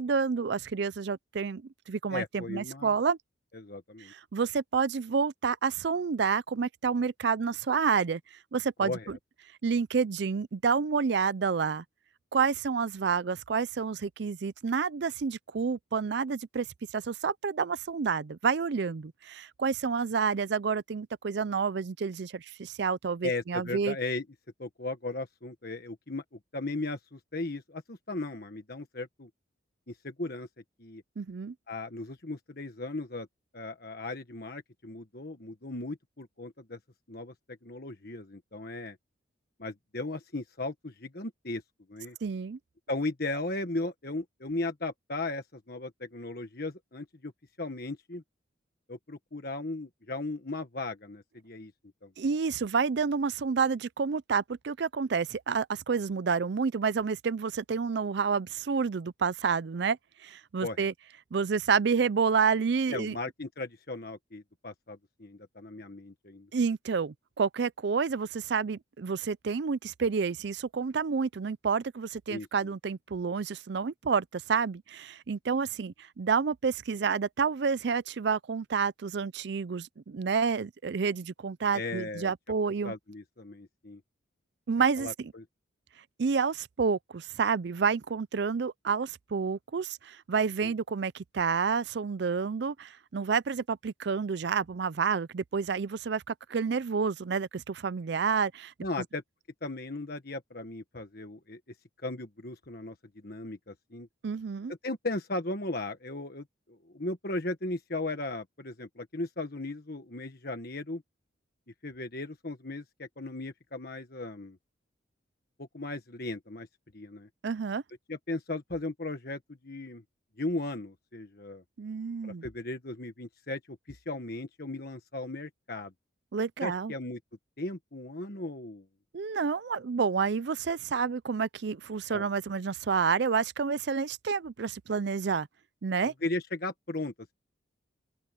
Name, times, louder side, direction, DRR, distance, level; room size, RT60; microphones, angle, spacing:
voice 1, 0.0-3.2 4.1-8.2 8.5-9.2 9.6-11.8 12.3-16.7 16.9-24.0 31.2-31.5 42.2-42.6 52.2-60.0 60.2-60.9 61.3-63.1 66.5-82.9 84.7-85.1 86.2-98.7 104.2-104.7 117.4-117.8 121.8-122.4 126.3-126.9 129.1-135.5 135.8-136.1, right 5 dB, 55° right, 0.4 m, -29 dB
voice 2, 2.1-2.9 3.5-4.1 8.8-9.2 23.2-24.2 24.6-26.2 26.5-29.3 29.9-30.5 30.8-31.0 31.7-33.3 33.5-36.8 37.1-39.0 39.6-41.6 41.9-42.2 42.9-47.3 47.6-48.2 48.9-51.7 52.0-52.1 60.6-60.9 62.9-66.5 72.3-72.7 81.7-82.3 82.8-84.0 85.0-85.4 90.6-90.7 98.8-99.2 99.6-101.6 102.0-102.9 103.2-104.1 104.7-111.0 111.8-114.6 115.6-116.7 116.9-117.3 118.1-120.0 120.4-121.6 122.2-125.9 126.6-127.2 127.6-128.9 132.1-132.3 136.2-137.3, left 2 dB, 50° left, 1.5 m, -37 dB
open air
head